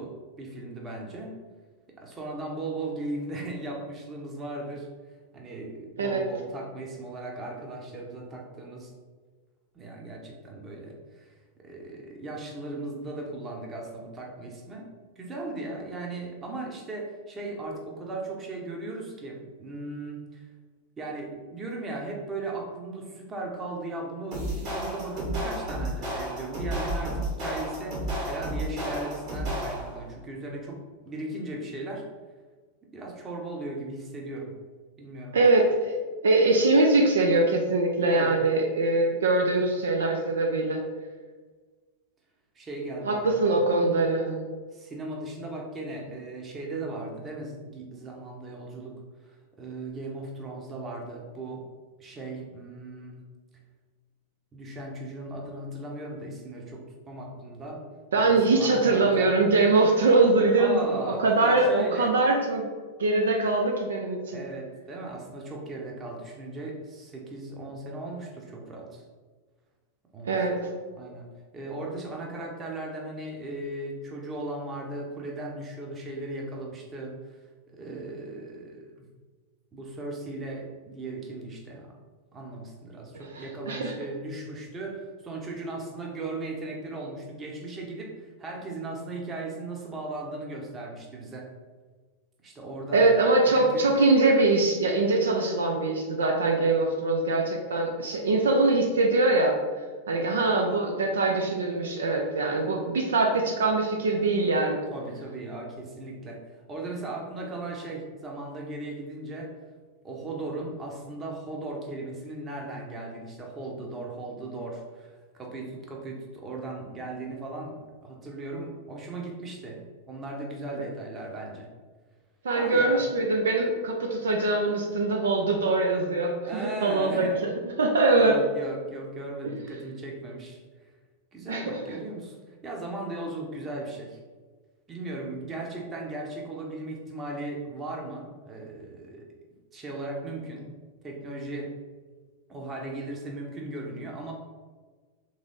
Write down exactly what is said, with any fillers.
bir filmdi bence. Ya sonradan bol bol geyik de yapmışlığımız vardır. Hani bol bol Evet. takma isim olarak arkadaşlarımıza taktığımız, yani gerçekten böyle e, yaşlılarımızda da kullandık aslında bu takma ismi. Güzeldi ya yani, ama işte şey, artık o kadar çok şey görüyoruz ki hmm, yani diyorum ya, hep böyle aklımda süper kaldı ya, bunu hiç yapamadığım birkaç tane de şey diyorum. Diğerlerinin artık hikayesi herhalde yaş ilerlemesinden kaynaklı. Çünkü üzerine çok birikince bir şeyler biraz çorba oluyor gibi hissediyorum. Bilmiyorum. Evet. E, eşiğimiz yükseliyor kesinlikle Evet. yani e, gördüğümüz şeyler sebebiyle. Şey geldi Haklısın o aklıma. konuda, evet. Sinema dışında bak, gene e, şeyde de vardı değil mi? Z- Zamanda yolculuk. E, Game of Thrones'da vardı. Bu şey, hmm, düşen çocuğun adını hatırlamıyorum da isimleri çok tutmam aklımda. Ben Babası hiç aktörken. hatırlamıyorum Game of Thrones'u, biliyor musun? O Aa, ya kadar o şöyle, kadar çok geride kaldı ki benim için. evet değil mi? Aslında çok geride kaldı. Düşününce sekiz on sene olmuştur çok rahat. Olmuştur. Evet. Aynen. Ee, orada işte ana karakterlerden hani e, çocuğu olan vardı. Kuleden düşüyordu. Şeyleri yakalamıştı. Ee, bu Cersei ile diğeri kimdi işte ya. Anlamışsındır az çok. Yakalamıştı, düşmüştü. Sonra çocuğun aslında görme yetenekleri olmuştu. Geçmişe gidip herkesin aslında hikayesinin nasıl bağlandığını göstermişti bize. İşte orada Evet, ama çok çok herkesin, ince bir iş. Ya ince çalışılan bir işti zaten Game of Thrones gerçekten. Şey, insan onu hissediyor ya. Hani ha, bu detay düşünülmüş, evet, yani bu bir saatte çıkan bir fikir değil yani. tabii tabii ya, kesinlikle. Orada mesela aklımda kalan şey, zamanda geriye gidince, o Hodor'un aslında Hodor kelimesinin nereden geldiğini, işte hold the door, hold the door, kapıyı tut kapıyı tut, oradan geldiğini falan hatırlıyorum. Hoşuma gitmişti. Onlar da güzel detaylar bence. Sen Var görmüş ya. müydün? Benim kapı tutacağımın üstünde Hold the Door yazıyor. Ee, Salondaki. Evet. yok yok yok, görmedim, dikkatimi çekmemiş. Güzel bak, görüyor musun? Ya zamanda yolculuk güzel bir şey. Bilmiyorum, gerçekten gerçek olabilme ihtimali var mı? Ee, şey olarak mümkün. Teknoloji o hale gelirse mümkün görünüyor ama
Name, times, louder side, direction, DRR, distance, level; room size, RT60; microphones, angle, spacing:
voice 1, 0.0-1.4 2.0-4.9 5.3-8.9 9.7-11.3 11.6-14.9 15.2-20.5 21.0-30.8 31.1-32.1 32.9-34.5 35.0-35.4 38.1-38.4 42.5-43.6 44.7-49.0 49.2-51.6 52.0-53.2 54.5-57.8 58.1-59.3 60.6-62.2 64.3-69.0 70.1-70.5 71.0-77.2 77.7-79.0 79.7-81.9 82.3-91.5 92.4-93.0 93.5-93.9 104.9-106.4 106.7-109.5 110.0-119.8 120.1-121.7 122.5-123.0 126.5-127.5 128.2-130.6 131.3-134.2 134.9-139.3 139.7-140.7 141.0-141.7 142.5-144.3, right 2 dB, 20° right, -1 dB, 0.8 m, -37 dB
sound 1, 24.3-30.0, right 1 dB, 45° right, 1.4 m, -32 dB
voice 2, 35.3-35.9 36.2-40.8 43.0-44.5 58.1-60.8 61.2-62.6 63.0-64.4 70.2-70.7 83.3-83.9 92.9-99.6 100.1-104.9 122.4-127.5 127.8-128.3 131.5-131.8, right 2 dB, 65° right, 1 dB, 0.4 m, -23 dB
3.4 x 3.2 x 4.0 m, 1.4 s
figure-of-eight pair, 90°, 0 cm